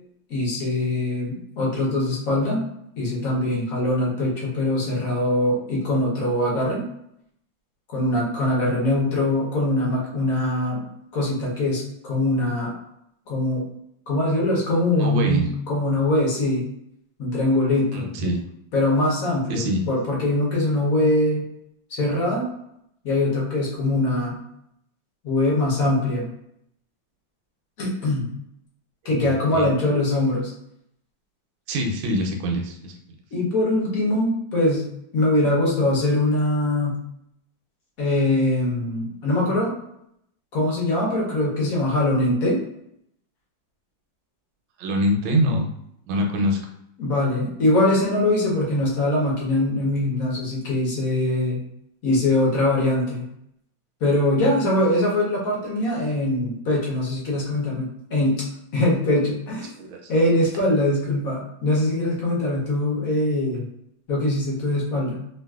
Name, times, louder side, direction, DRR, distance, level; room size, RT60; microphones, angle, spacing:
voice 1, 0.3-2.6 3.0-6.8 7.9-10.8 11.1-12.7 13.3-13.6 14.1-16.6 17.2-18.1 18.7-21.5 21.9-22.5 23.0-24.4 25.2-26.3 27.8-28.3 29.0-30.5 33.3-34.9 35.1-37.0 38.0-39.7 40.5-42.6 47.0-51.6 52.0-53.3 54.0-58.4 58.7-59.7 60.1-63.6 64.1-65.2, left 1 dB, 55° left, -4 dB, 1.1 m, -22 dB
voice 2, 15.0-15.5 17.9-18.4 19.5-19.9 29.0-29.2 29.5-29.7 31.7-32.9 44.8-45.7 46.1-46.6 59.8-60.1, equal, 80° right, 2 dB, 1.4 m, -24 dB
3.2 x 2.5 x 2.3 m, 0.75 s
omnidirectional pair, 2.2 m